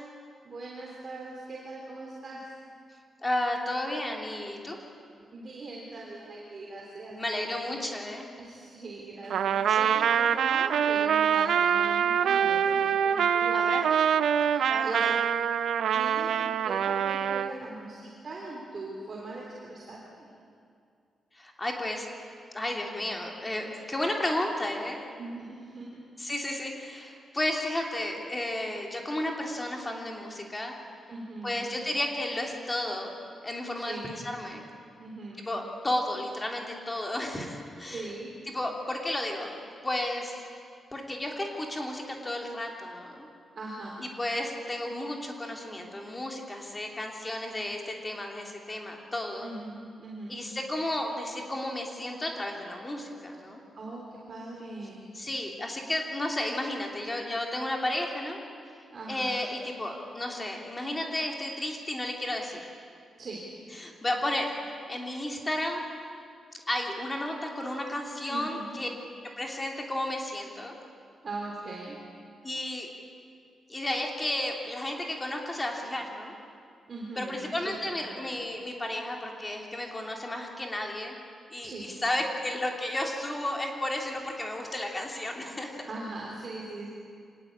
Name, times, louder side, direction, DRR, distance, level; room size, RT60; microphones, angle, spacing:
voice 1, 0.4-2.5 5.3-7.7 8.4-13.9 14.4-15.2 15.9-16.3 16.6-20.3 25.2-26.0 31.1-31.6 33.8-34.1 35.0-35.4 37.9-38.3 43.6-44.0 49.4-50.3 53.8-55.1 58.9-59.3 63.2-63.4 68.3-68.6 71.2-72.0 76.9-77.4 77.8-78.0 81.6-81.9 85.9-86.9, right 2 dB, 35° right, -3 dB, 3.5 m, -41 dB
voice 2, 3.2-4.8 7.1-8.3 9.7-10.0 13.5-13.9 14.7-15.2 21.3-22.1 22.5-25.1 26.2-30.7 31.4-33.1 33.4-34.7 35.5-38.1 38.5-39.5 39.8-40.4 40.9-43.3 44.0-49.5 50.3-53.6 55.1-58.4 59.1-62.7 63.8-64.6 64.9-65.8 66.7-68.9 69.4-70.8 72.4-72.9 73.7-76.3 77.2-81.2 81.5-85.8, left 1 dB, 15° left, 1 dB, 2.9 m, -33 dB
Trumpet, 9.3-17.5, right 8 dB, 70° right, 0.7 m, -25 dB
25.5 x 19.5 x 8.7 m, 2.3 s
wide cardioid pair, 175°, 0 cm